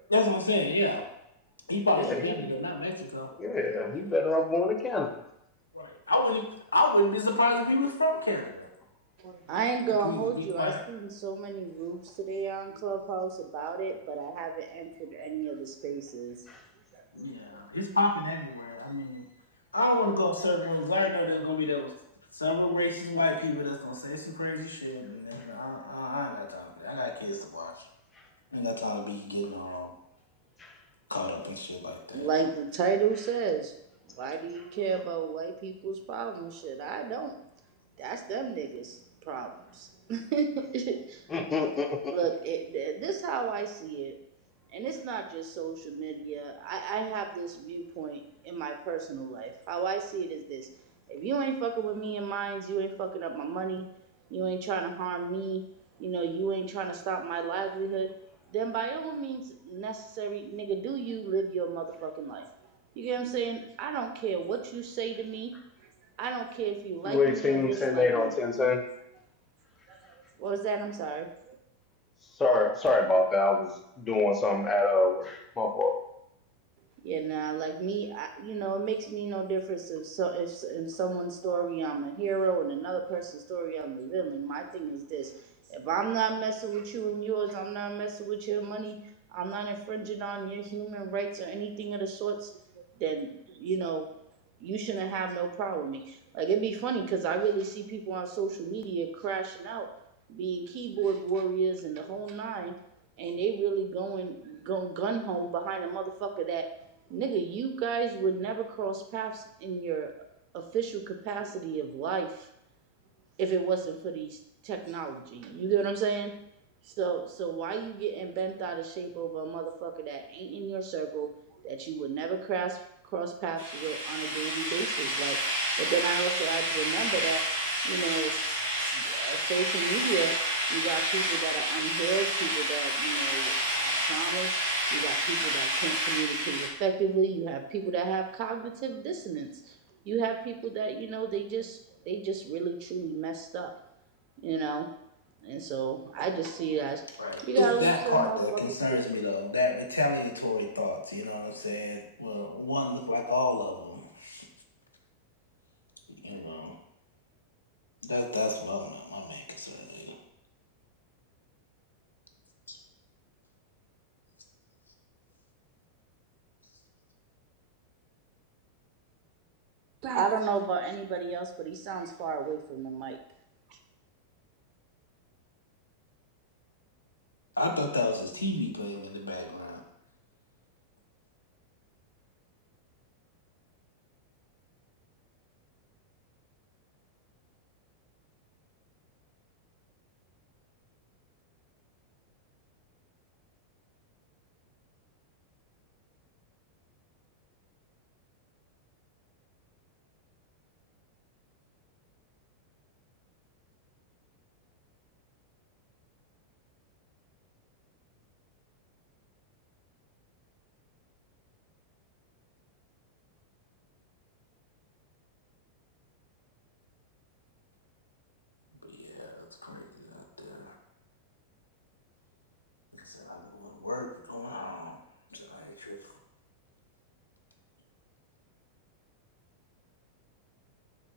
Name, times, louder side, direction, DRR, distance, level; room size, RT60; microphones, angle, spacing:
voice 1, 0.1-1.0 1.7-3.3 5.7-6.5 6.7-8.7 10.0-10.8 12.7-12.8 17.1-19.2 19.7-21.9 22.3-27.9 28.5-29.9 31.1-32.3 147.2-154.5 156.2-156.8 158.0-160.2 162.7-162.8 177.6-179.8 218.9-220.7 223.1-225.0 225.3-226.0, left 2 dB, 80° left, 4 dB, 0.3 m, -30 dB
voice 2, 2.0-2.4 3.4-5.1 16.5-16.6 41.3-42.1 67.1-68.8 72.4-73.7 74.0-75.9, left 2 dB, 15° left, 3 dB, 0.4 m, -26 dB
voice 3, 9.2-16.4 16.9-17.3 17.5-17.6 32.1-33.7 34.0-37.3 38.0-39.0 39.3-41.3 42.1-44.2 44.7-50.7 51.1-53.9 54.3-55.6 56.0-58.1 58.5-62.4 63.0-65.5 66.2-68.3 69.9-71.6 77.0-89.0 89.3-94.1 94.6-99.9 100.3-102.8 103.2-106.7 107.1-110.1 110.5-112.5 113.4-114.4 114.6-116.3 117.0-121.3 121.6-122.8 123.1-125.4 125.8-127.4 127.8-128.3 128.9-130.3 130.7-134.6 134.9-139.8 140.0-143.7 144.4-144.9 145.4-148.6 148.9-149.0 170.0-173.2 173.7-173.8, right 6 dB, 45° right, 6 dB, 0.3 m, -32 dB
sound 1, 123.6-136.7, equal, 85° right, 1.0 m, -29 dB
3.4 x 2.2 x 3.1 m, 0.77 s
figure-of-eight pair, 90°, 0 cm